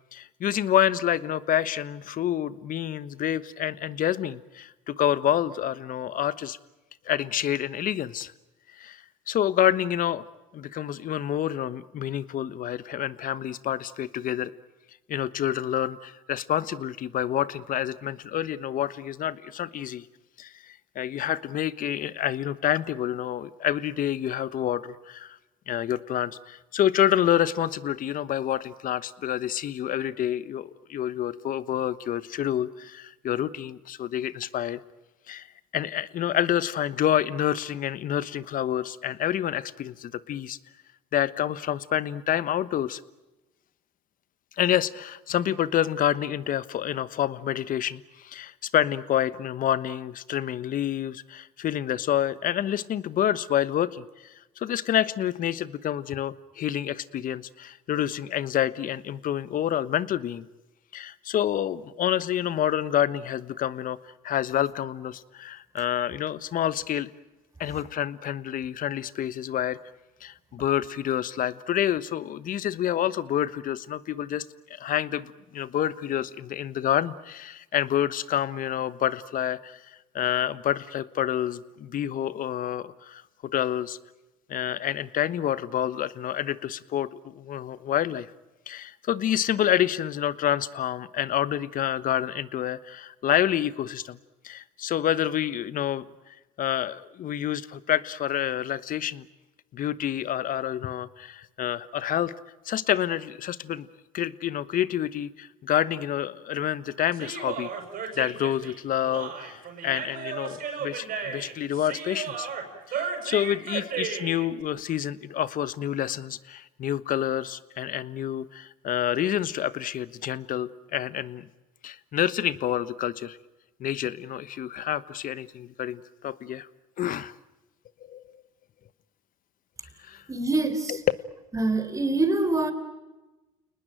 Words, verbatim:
using wines like you know passion fruit beans grapes and, and jasmine to cover walls or you know arches, adding shade and elegance. So gardening, you know, becomes even more, you know, meaningful where when families participate together. You know, children learn responsibility by watering. As I mentioned earlier, you know, watering is not it's not easy. Uh, you have to make a, a you know timetable. You know, every day you have to water uh, your plants. So children learn responsibility, you know, by watering plants because they see you every day, your your your wo- work, your schedule, your routine. So they get inspired, and uh, you know elders find joy in nurturing and in nurturing flowers, and everyone experiences the peace that comes from spending time outdoors. And yes, some people turn gardening into a fo- you know form of meditation, spending quiet you know, mornings trimming leaves, feeling the soil, and, and listening to birds while working. So this connection with nature becomes you know healing experience, reducing anxiety and improving overall mental being. So honestly, you know, modern gardening has become, you know, has welcomed, you know, uh, you know small scale, animal friend- friendly friendly spaces where bird feeders like today. So these days we have also bird feeders. You know, people just hang the you know bird feeders in the in the garden, and birds come. You know, butterfly, uh, butterfly puddles, bee ho- uh, hotels, uh, and, and tiny water balls that you know added to support uh, wildlife. So these simple additions, you know, transform an ordinary ga- garden into a lively ecosystem. So whether we, you know, uh, we use it for practice for uh, relaxation, beauty, or, or you know, uh, or health, sustainability, sustainable, cre- you know, creativity, gardening, you know, remains a timeless hobby that grows with love, and and you know, basic, basically rewards patience. So with each each new uh, season, it offers new lessons, new colors, and and new uh, reasons to appreciate the gentle and and nurturing power of the culture, nature. You know, if you have to say anything regarding the topic, yeah. Yes, uh, you know what?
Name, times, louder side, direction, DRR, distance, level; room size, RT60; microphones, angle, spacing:
voice 1, 0.1-6.6 7.0-8.3 8.8-9.0 9.3-10.2 10.5-14.5 15.1-20.1 20.4-25.4 25.7-34.8 35.3-35.5 35.7-40.6 41.1-43.0 44.6-60.5 60.9-64.0 64.2-67.1 67.6-69.8 70.2-74.4 74.7-83.2 83.5-84.0 84.5-88.3 88.7-94.2 94.4-96.0 96.6-99.3 99.7-102.3 102.6-103.9 104.1-107.7 108.2-112.5 112.9-121.5 121.8-123.4 123.8-126.7 127.0-127.3 128.1-128.2 130.0-130.2, left 11 dB, 55° left, 17 dB, 1.2 m, -28 dB
Human voice, 107.1-114.5, right 6 dB, 55° right, 6.5 m, -34 dB
voice 2, 130.3-131.0 131.5-132.7, right 2 dB, 20° right, 10 dB, 4.2 m, -25 dB
29.5 x 20.0 x 9.1 m, 1.1 s
supercardioid pair, 75°, 17 cm